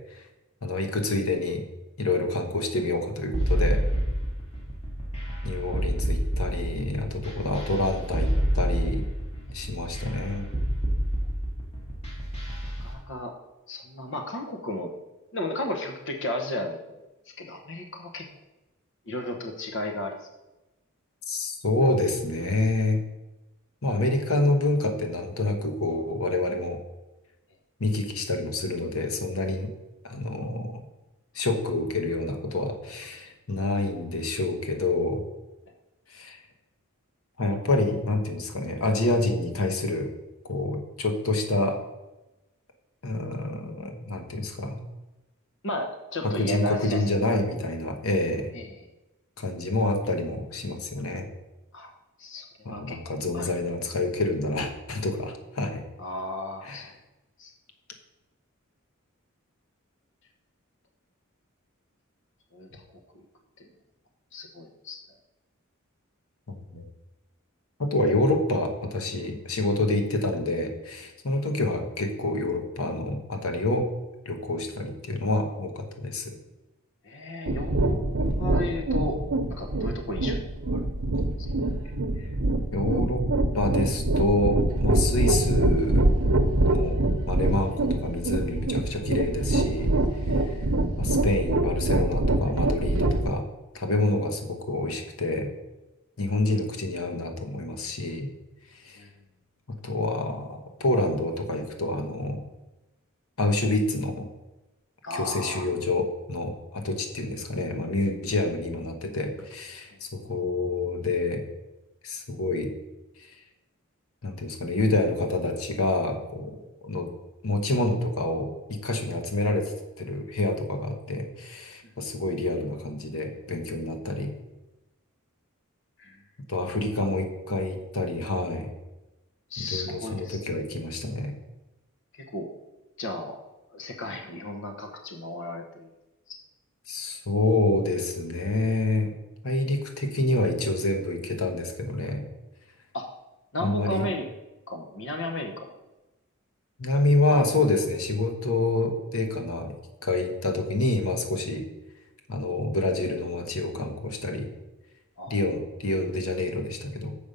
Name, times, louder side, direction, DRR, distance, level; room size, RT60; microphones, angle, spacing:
voice 1, 0.6-1.6 2.0-3.8 5.4-9.0 9.5-10.5 21.3-23.0 23.8-26.8 27.8-29.7 30.0-30.8 31.3-35.2 36.1-36.4 37.4-40.1 40.5-41.8 43.0-44.8 46.2-48.5 49.4-51.3 52.6-55.8 56.6-56.9 66.5-66.8 67.8-73.9 74.2-76.4 82.7-83.2 83.5-86.1 86.7-89.9 90.3-90.5 91.0-93.5 93.7-95.5 96.2-98.3 98.8-99.0 99.8-102.4 103.4-104.2 105.1-111.4 112.0-112.7 114.2-116.5 116.8-117.1 117.4-119.7 120.0-124.3 126.5-128.7 129.6-131.3 136.9-139.2 139.4-142.3 143.6-144.1 146.8-151.6 152.3-154.5 155.3-157.1, left 2 dB, 90° left, 5 dB, 1.1 m, -27 dB
sound 1, 3.3-12.9, equal, 30° left, 1.9 m, -27 dB
voice 2, 12.8-13.3 13.7-14.9 15.3-17.0 17.4-18.3 19.1-20.2 45.6-47.2 48.5-48.7 51.7-51.9 52.2-53.5 56.0-56.9 57.4-57.5 62.5-62.8 63.6-63.7 64.3-65.0 77.0-78.0 78.4-79.2 79.5-80.9 81.4-81.5 99.0-99.1 105.0-105.7 108.3-108.5 126.0-126.2 129.5-130.4 132.1-132.5 133.0-133.4 133.7-135.9 136.3-136.4 142.9-143.1 143.5-144.3 144.7-145.7 155.2-155.4, left 1 dB, 60° left, 4 dB, 1.0 m, -34 dB
sound 2, 77.5-93.3, right 2 dB, 85° right, 0.8 m, -25 dB
7.0 x 5.1 x 6.6 m, 1.0 s
head